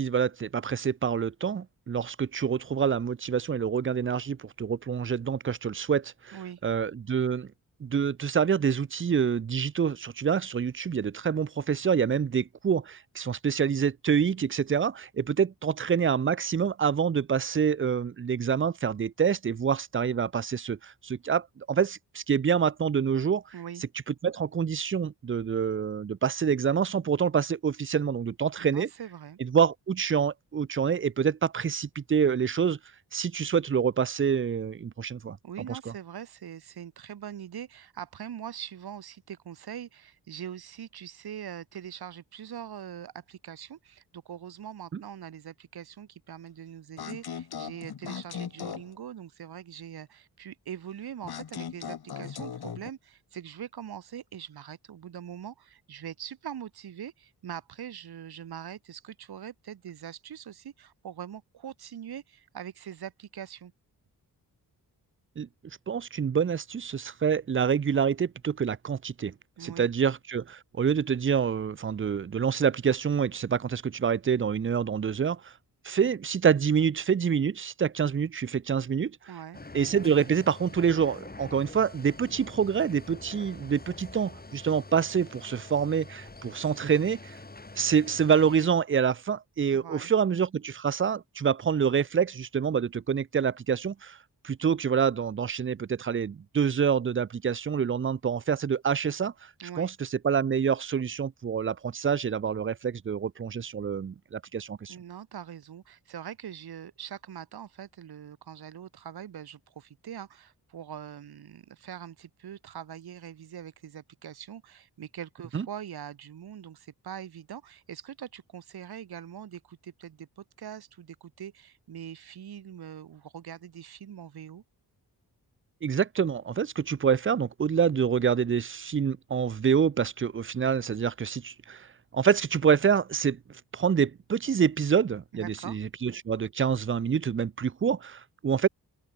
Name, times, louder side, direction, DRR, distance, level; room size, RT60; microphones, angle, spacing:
voice 1, 0.0-6.4 6.6-7.5 7.8-23.4 24.2-28.9 29.4-32.8 33.1-35.4 35.7-35.9 44.9-45.0 65.4-65.5 65.9-69.3 69.6-75.5 75.8-79.2 79.7-87.4 87.8-94.2 94.4-99.5 99.8-105.0 115.5-115.7 125.8-131.9 132.1-133.4 133.7-138.7, right 7 dB, 30° right, 0.6 m, -26 dB
voice 2, 23.5-23.8 28.6-29.4 35.4-63.7 69.6-69.9 79.3-79.6 89.7-90.1 99.6-99.9 104.9-124.6 135.3-135.8, right 9 dB, 75° right, 1.5 m, -42 dB
sound 1, 47.0-48.9 51.2-52.9, left 8 dB, 70° left, 2.9 m, -38 dB
sound 2, 79.5-88.7, left 2 dB, 25° left, 6.8 m, -45 dB
open air
wide cardioid pair, 105°, 39 cm